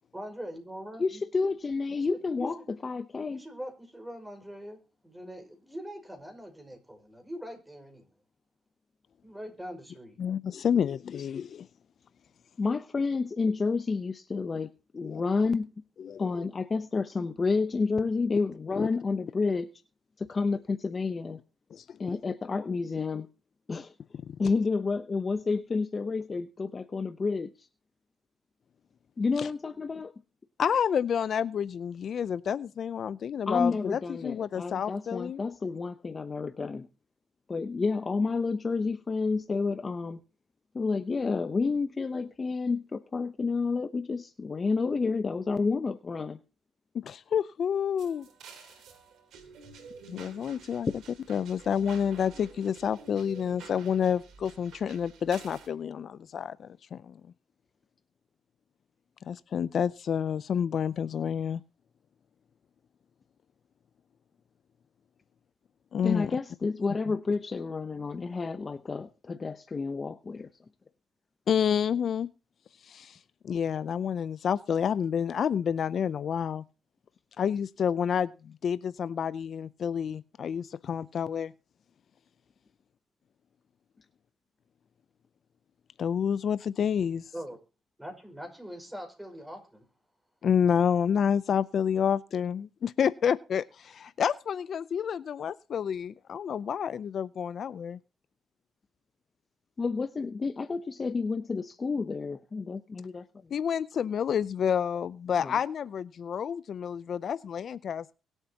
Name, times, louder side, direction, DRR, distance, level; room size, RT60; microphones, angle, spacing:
voice 1, 0.1-1.2 1.9-2.5 3.3-4.8 5.0-8.1 9.2-10.2 87.3-87.6 88.0-89.8, equal, 10° right, 4 dB, 5.6 m, -42 dB
voice 2, 1.0-3.4 12.6-15.7 16.2-19.7 20.2-21.4 22.0-23.3 23.7-23.9 24.4-27.7 29.2-30.1 33.5-36.9 37.5-40.2 40.7-46.4 66.0-70.5 99.8-103.5 105.4-105.6, left 4 dB, 35° left, 10 dB, 0.8 m, -30 dB
voice 3, 10.2-11.7 15.0-15.2 16.0-16.3 18.8-18.9 21.7-22.2 24.3-24.4 29.4-29.5 30.6-35.4 46.9-48.3 50.1-50.9 51.3-57.2 59.3-61.6 65.9-66.3 71.5-72.3 72.8-73.2 73.4-76.6 77.4-81.5 86.0-87.3 90.4-98.0 103.5-108.1, left 8 dB, 55° left, 16 dB, 0.5 m, -29 dB
sound 1, 48.0-55.7, right 5 dB, 75° right, 3.5 m, -50 dB
23.0 x 8.1 x 2.9 m, 0.31 s
cardioid pair, 90°, 0 cm